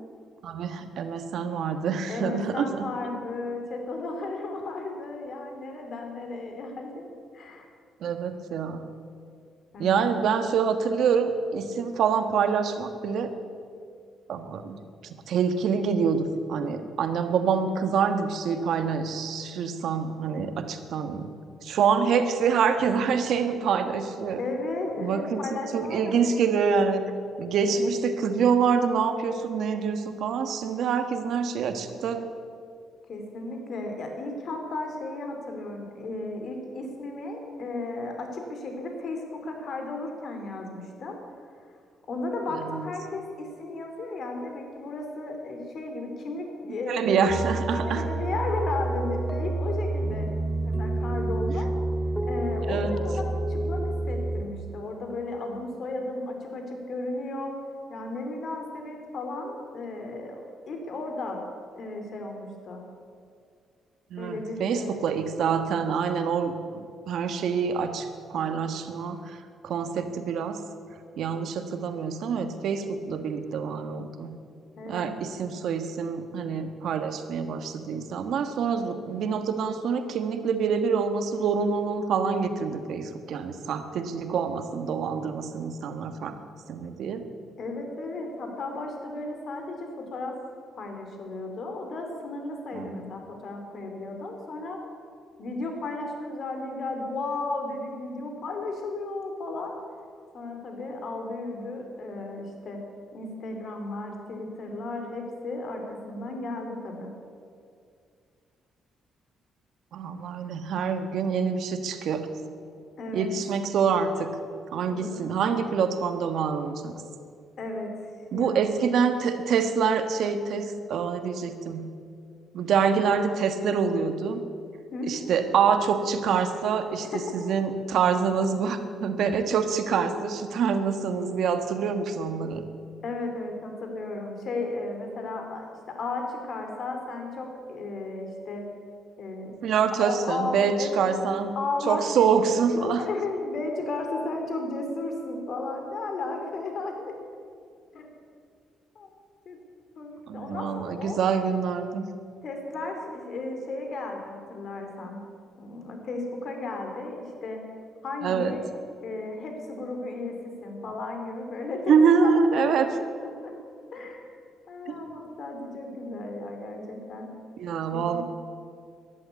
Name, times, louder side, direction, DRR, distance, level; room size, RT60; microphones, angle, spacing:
voice 1, 0.4-2.9 8.0-8.8 9.8-13.3 14.3-14.8 15.0-21.3 21.6-24.4 25.0-27.0 27.4-32.3 42.7-42.8 46.9-48.0 52.7-53.0 64.1-69.4 69.6-70.6 71.2-74.4 74.9-86.3 86.7-87.2 92.7-93.0 109.9-112.3 113.1-114.4 114.7-117.0 118.3-121.9 122.5-124.4 125.1-132.6 139.6-141.5 141.9-143.0 150.3-152.0 158.2-158.5 161.9-162.9 164.9-165.2 167.6-168.2, right 6 dB, 70° right, 8 dB, 1.3 m, -26 dB
voice 2, 2.1-7.1 7.3-7.7 9.7-10.0 24.4-26.7 27.7-27.9 33.1-41.2 42.1-47.1 47.7-50.3 50.6-51.7 52.2-57.5 57.9-60.4 60.7-61.4 61.8-62.8 64.2-65.1 74.8-75.1 87.6-90.4 90.8-94.8 95.4-99.8 100.3-102.8 103.1-107.1 113.0-113.3 114.9-115.1 117.6-118.8 124.9-125.3 127.1-127.2 133.0-138.6 139.2-139.5 140.0-141.0 141.5-147.1 147.9-148.1 148.9-149.1 149.4-149.6 150.0-151.2 152.4-155.2 155.6-157.6 158.0-158.6 159.0-162.8 163.2-163.5 163.9-164.2 164.7-167.3 167.9-168.2, left 2 dB, 60° left, 3 dB, 2.9 m, -34 dB
sound 1, 47.3-54.4, right 2 dB, ahead, 1.8 m, -29 dB
14.0 x 11.0 x 8.3 m, 2.3 s
cardioid pair, 90°, 0 cm